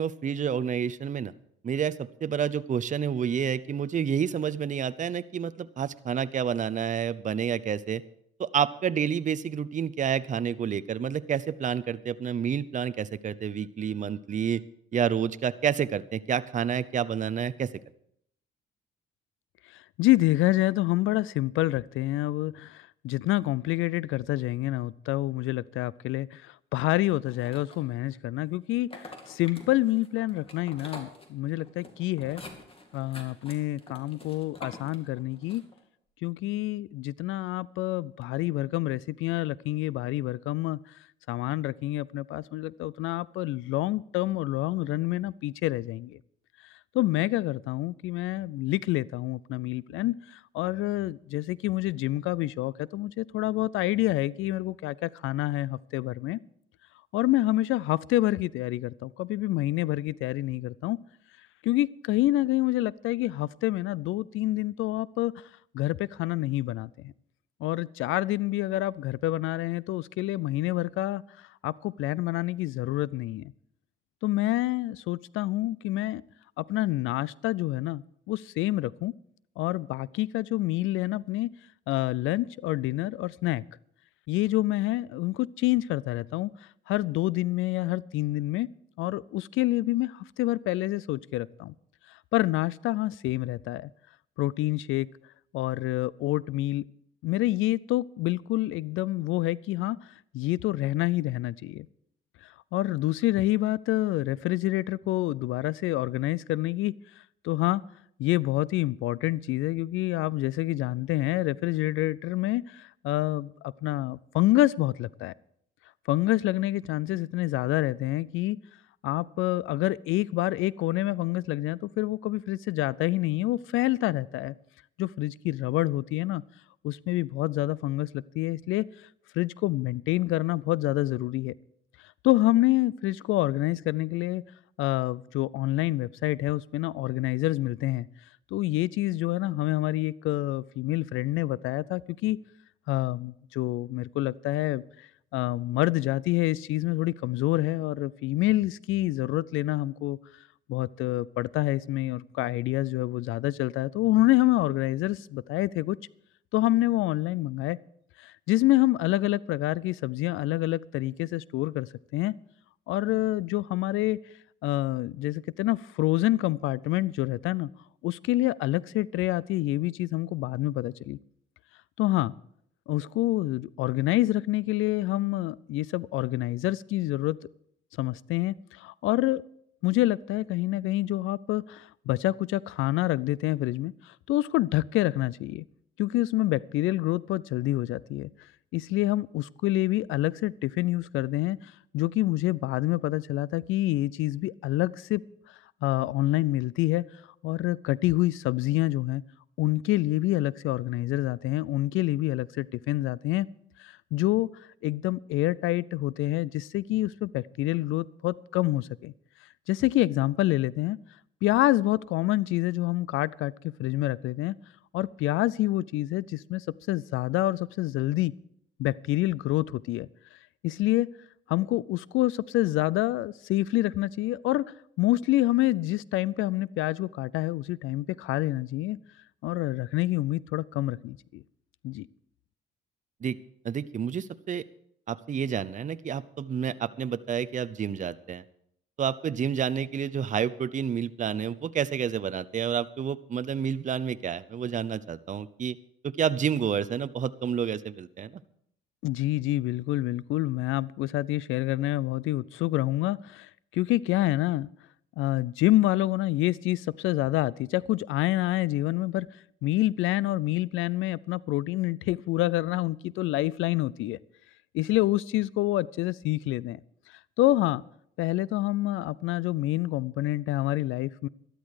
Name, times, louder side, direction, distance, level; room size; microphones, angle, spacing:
voice 1, 0.0-1.3 1.6-8.0 8.4-14.6 14.9-17.7 233.2-233.4 233.6-234.6 235.1-238.4 239.0-245.8 246.0-248.3, right 8 dB, 40° right, 0.6 m, -29 dB
voice 2, 20.0-32.4 32.9-35.6 36.2-40.8 41.3-46.2 46.9-56.4 57.1-61.0 61.6-65.3 65.7-67.1 67.6-71.2 71.6-73.5 74.2-76.2 76.6-79.1 79.6-81.5 81.9-83.6 84.3-86.5 86.9-88.7 89.0-91.7 92.3-93.9 94.4-95.1 95.5-96.8 97.2-100.0 100.3-101.9 102.7-106.9 107.4-107.8 108.2-115.3 116.1-118.6 119.0-124.5 125.0-126.4 126.8-128.9 129.4-131.5 132.2-134.4 134.8-138.1 138.5-142.4 142.9-144.8 145.3-150.2 150.7-156.0 156.5-157.8 158.2-162.3 162.9-164.2 164.6-167.7 168.0-171.2 172.0-172.3 172.9-177.4 178.0-179.4 179.8-185.6 186.0-188.3 188.7-195.2 195.8-197.0 197.4-199.2 199.6-203.5 203.8-204.5 204.8-209.1 209.7-211.0 211.4-214.6 214.9-218.3 218.8-220.1 220.6-221.1 221.5-224.6 225.0-229.0 229.4-231.4 231.8-232.1 249.0-254.7 255.2-259.3 259.6-264.2 264.7-266.8 267.4-267.8 268.2-271.3, left 16 dB, 85° left, 0.4 m, -27 dB
sound 1, 27.3-28.1 28.7-35.8, left 2 dB, 30° left, 2.5 m, -47 dB
12.5 x 12.5 x 4.9 m
cardioid pair, 90°, 20 cm